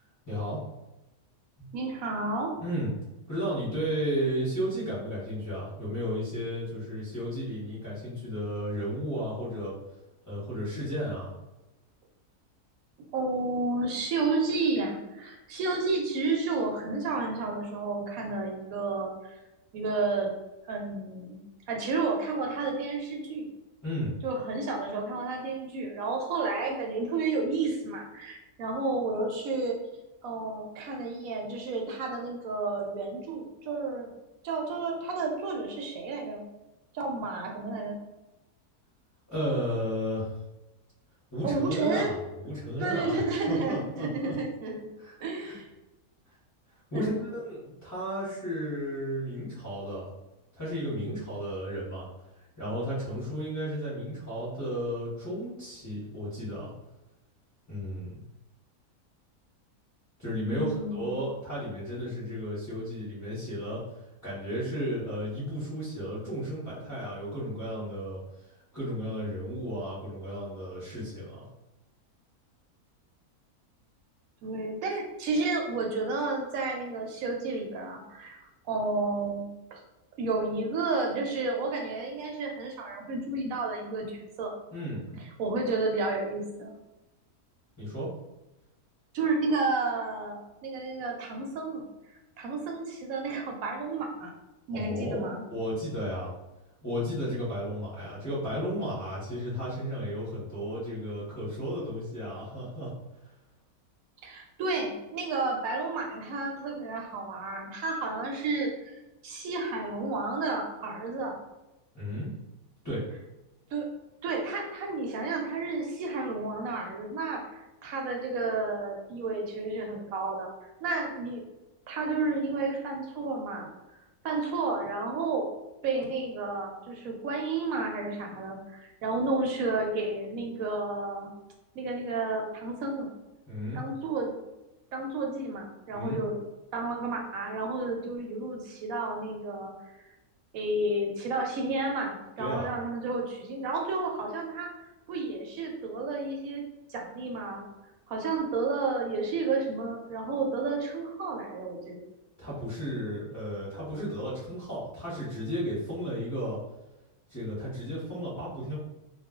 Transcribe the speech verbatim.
你好，你好，嗯，不知道你对《西游记》感不感兴趣啊？有没有一些就是《西游记》里你感兴趣的人物啊，或者呃或者事件啊？哦，《西游记》呀，《西游记》其实是我很小很小的时候看的一个一个，嗯，啊，其实我看过他的电视剧，嗯就很小的时候看过他的电视剧，然后后来感觉特别有意思嘛，然后我又去，嗯，看了一眼，就是他的那个原著，就是叫这个他的作者是谁来着？叫马什么来着？呃，吴哦，承吴承恩。恩啊，吴承恩啊，对对对对对对对吴承恩他是明朝的，他是一个明朝的人嘛，然后他成书应该是在明朝的中期，我记得，嗯。就是里面有很多，嗯，它里面真的是这个《西游记》里面写了，感觉是呃一部书写了众生百态啊，有各种各样的各种各样的人物啊，各种各样的事情啊。对，但是其实我觉得在那个《西游记》里边儿啊，哦，有一个就是我感觉应该是很少人会注意到的一个角色，嗯，我会觉得比较有意思，你说，就是那个那个那个唐僧，唐僧骑的那个白龙马，你还记得哦，吗？我记得呀，我记得这个白龙马呀，这个白龙马其实它身上也有很多这个可说的东西啊。对，那个白龙马它特别好玩儿，它好像是西海龙王的儿子。嗯，对，对，对他，他你想想，他是西海龙王的儿子，那他的这个地位其实是很高的。那你他就是因为犯错嘛，犯错，然后被那个就是观音嘛还是啥的，然后弄去了给那个那个那个唐僧嗯当坐当坐骑嘛，然后嗯，就当了个马，然后就一路骑到那个。诶，骑到西天嘛，然后对啊，让他们最后取经，然后最后好像他不也是得了一些奖励吗？好像得了也是一个什么，然后得了称号来着，我记得。他不是呃，他不是得了称号，他是直接给封了一个这个，他直接封了八部天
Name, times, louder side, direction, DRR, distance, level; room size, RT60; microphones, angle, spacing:
voice 1, 0.2-0.6 1.6-1.7 2.6-2.9 3.3-9.7 10.2-11.3 23.8-24.1 39.3-40.4 41.3-44.3 45.0-45.6 46.9-50.1 50.6-52.1 52.6-56.7 57.7-58.2 60.2-63.8 64.2-68.2 68.7-71.5 84.7-85.0 87.8-88.1 94.7-96.3 96.8-102.9 111.9-112.3 112.8-113.0 133.5-133.8 135.9-136.2 142.4-142.7 152.4-156.6 157.3-158.8, equal, 15° left, -10 dB, 0.7 m, -33 dB
voice 2, 1.7-2.5 13.1-19.3 19.7-20.3 20.7-21.4 21.7-23.5 24.2-29.8 30.2-34.1 34.4-36.4 36.9-38.0 41.4-42.1 42.8-44.9 45.2-45.7 46.9-47.3 60.5-61.2 74.4-78.4 78.6-79.8 80.2-84.5 85.2-86.7 89.1-91.8 92.4-94.3 94.7-95.4 104.2-111.4 113.7-113.9 114.2-120.5 120.8-121.4 121.9-123.7 124.2-125.5 125.8-131.3 131.7-133.1 133.7-134.4 134.9-136.4 136.7-139.7 140.5-144.7 145.1-146.6 146.9-147.6 148.1-152.0, right 3 dB, 70° right, 1 dB, 1.0 m, -31 dB
2.4 x 2.3 x 3.6 m, 1.0 s
omnidirectional pair, 1.6 m